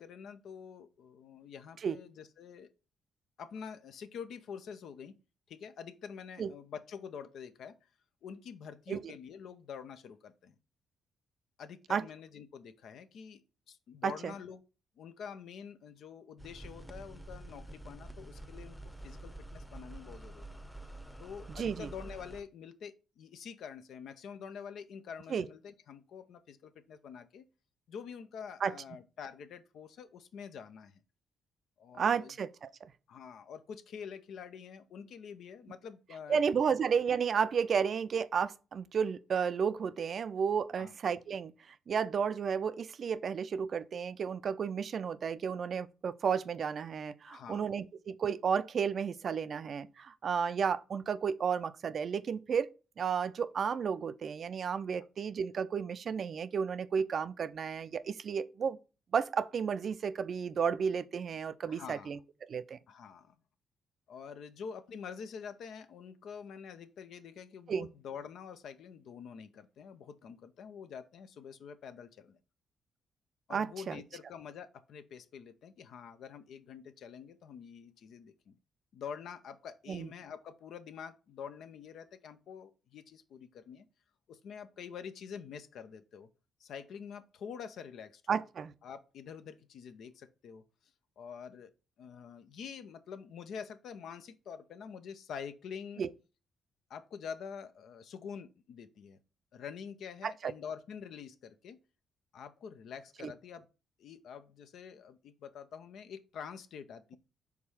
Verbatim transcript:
करें ना तो अ, यहाँ जी। पे जैसे अपना सिक्योरिटी फोर्सेस हो गई, ठीक है? अधिकतर मैंने अ, जी। बच्चों को दौड़ते देखा है, उनकी जी, भर्तियों के जी। लिए लोग दौड़ना शुरू करते हैं। अधिकतर अच्छा। मैंने जिनको देखा है कि स अच्छा। दौड़ना लोग उनका मेन जो उद्देश्य होता है उनका नौकरी पाना, तो उसके लिए उनको फिज़िकल फिटनेस बनाना बहुत ज़रूरी है। तो जी, अधिकतर जी। दौड़ने वाले मिलते इ इसी कारण से हैं, मैक्सिमम दौड़ने वाले इन कारणों से जी। मिलते हैं कि हमको अपना फिज़िकल फिटनेस बना के, जो भी उनका अच्छा। अ, टारगेटेड फ़ोर्स है उसमें जाना है। और अच्छा, अच्छा, अच्छा। हाँ, और कुछ खेल है, खिलाड़ी हैं, उनके लिए भी है मतलब यानी अ बहुत सारे यानी आप ये कह रहे हैं कि आस जो अ, लोग होते हैं वो अ, हाँ। साइक्लिंग या दौड़ जो है वो इसलिए पहले शुरू करते हैं कि उनका कोई मिशन होता है कि उन्होंने अ, फ़ौज में जाना है, हाँ। उन्होंने किसी कोई और खेल में हिस्सा लेना है अ, या उनका कोई और मकसद है। लेकिन फिर अ, जो आम लोग होते हैं यानी आम व्यक्ति जिनका कोई मिशन नहीं है कि उन्होंने कोई काम करना है या इसलिए वो बस अपनी मर्ज़ी से कभी दौड़ भी लेते हैं और कभी हाँ। साइक्लिंग भी कर लेते हैं। हाँ। और जो अपनी मर्ज़ी से जाते हैं, उनको मैंने अधिकतर ये देखा है कि वो जी। दौड़ना और साइक्लिंग दोनों नहीं करते हैं, बहुत कम करते हैं, वो जाते हैं सुबह-सुबह पैदल चलने। और वो अच्छा, नेचर अच्छा। का मज़ा अपने पेस पे लेते हैं कि हाँ, अगर हम एक घंटे चलेंगे तो हम ये-ये चीज़ें देखेंगे। दौड़ना आपका हुँ। एम है, आपका पूरा दिमाग दौड़ने में ये रहता है कि हमको ये चीज़ पूरी करनी है, उसमें आप कई बारी चीज़ें मिस कर देते हो। साइक्लिंग में आप थोड़ा-सा रिलैक्स्ड हो, अच्छा। आप इधर-उधर की चीज़ें देख सकते हो और अ, ये मतलब मुझे ऐसा लगता है मानसिक तौर पे ना मुझे साइक्लिंग जी। आपको ज़्यादा अ, सुकून देती है। रनिंग क्या है अच्छा, अच्छा। एंडोर्फिन रिलीज़ करके आपको रिलैक्स जी। कराती है। आप इ आप जैसे अब एक बताता हूँ मैं एक ट्रांस स्टेट आती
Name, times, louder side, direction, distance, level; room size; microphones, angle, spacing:
voice 1, 0.0-2.7 3.4-5.2 5.5-7.8 8.2-10.6 11.6-13.4 13.7-14.6 15.0-18.8 19.0-20.6 21.2-27.5 27.9-31.0 31.8-32.3 33.1-36.8 40.8-40.9 47.3-47.7 61.7-62.1 62.9-63.3 64.1-72.4 73.5-78.6 78.9-83.8 84.3-86.3 86.6-88.4 88.8-90.6 91.2-91.7 92.0-96.1 96.9-99.2 99.5-101.8 102.3-103.7 104.0-107.2, left 7 dB, 75° left, 0.6 m, -46 dB
voice 2, 14.0-14.3 21.5-21.9 25.3-25.5 28.6-28.7 32.0-32.9 36.3-52.7 53.0-58.8 59.1-62.8 67.7-67.9 73.5-74.0 79.9-80.1 88.3-88.7 96.0-96.1 100.2-100.5 103.2-103.3, right 6 dB, 55° right, 0.4 m, -32 dB
sound 1, 16.4-22.4, right 1 dB, 5° left, 0.8 m, -47 dB
4.8 x 3.6 x 5.6 m
supercardioid pair, 65°, 0 cm